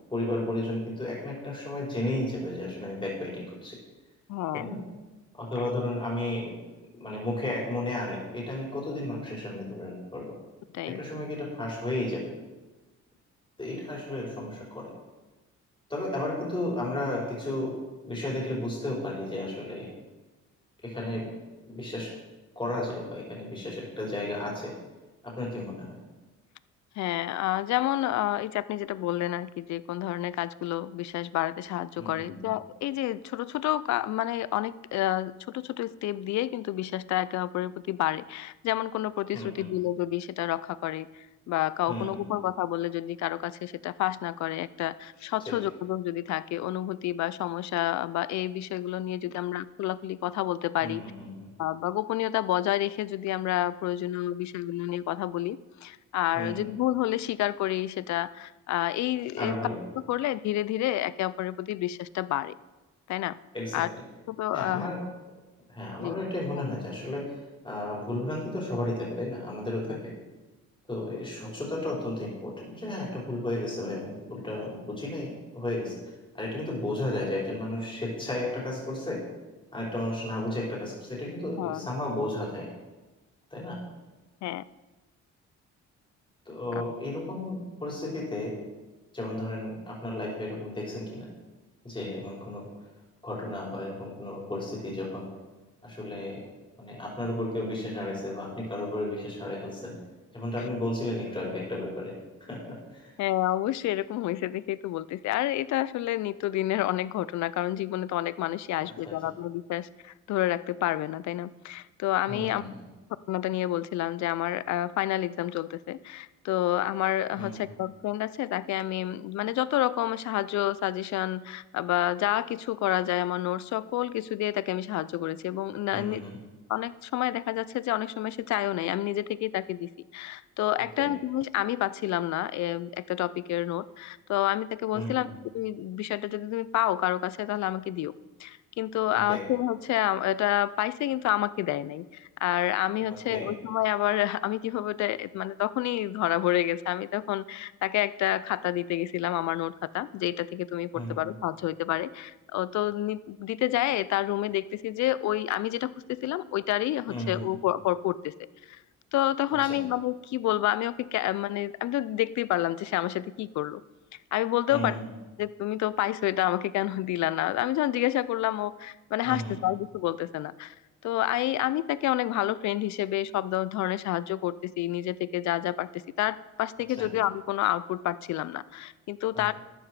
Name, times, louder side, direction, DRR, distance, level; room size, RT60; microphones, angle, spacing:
voice 1, 0.1-3.8 4.5-4.8 5.3-6.5 7.0-10.3 10.8-12.3 13.6-14.8 15.9-17.7 18.0-19.9 20.8-21.3 21.7-22.1 22.6-24.7 25.2-26.0 32.0-32.5 39.3-39.7 41.9-42.3 45.5-45.6 50.8-51.5 56.3-56.7 59.4-59.8 63.5-63.9 64.5-65.0 65.7-67.4 67.6-70.1 70.9-76.0 76.3-79.2 79.7-82.7 83.5-83.8 86.5-88.5 89.1-91.3 91.8-92.7 93.2-95.3 95.8-96.4 96.8-99.9 100.3-102.2 102.4-103.1 108.8-109.2 112.3-112.7 117.4-117.7 125.9-126.3 131.0-131.1 134.9-135.2 139.1-139.4 143.1-143.5 150.9-151.3 157.1-157.6 159.6-159.8 164.7-165.0 169.2-169.7 177.0-177.1, left 1 dB, 15° left, -4 dB, 5.3 m, -33 dB
voice 2, 4.3-4.7 10.7-11.0 27.0-51.0 51.6-59.6 60.1-62.5 63.1-63.4 63.7-63.9 64.3-65.0 66.0-66.2 69.8-70.0 81.6-81.8 84.4-84.6 103.2-112.6 113.3-126.2 126.7-135.3 135.5-138.1 138.4-158.3 158.7-158.8 159.1-163.8 164.3-165.0 165.4-170.8 171.0-179.5, left 14 dB, 65° left, 19 dB, 0.5 m, -29 dB
13.5 x 10.5 x 4.8 m, 1.2 s
cardioid pair, 90°, 30 cm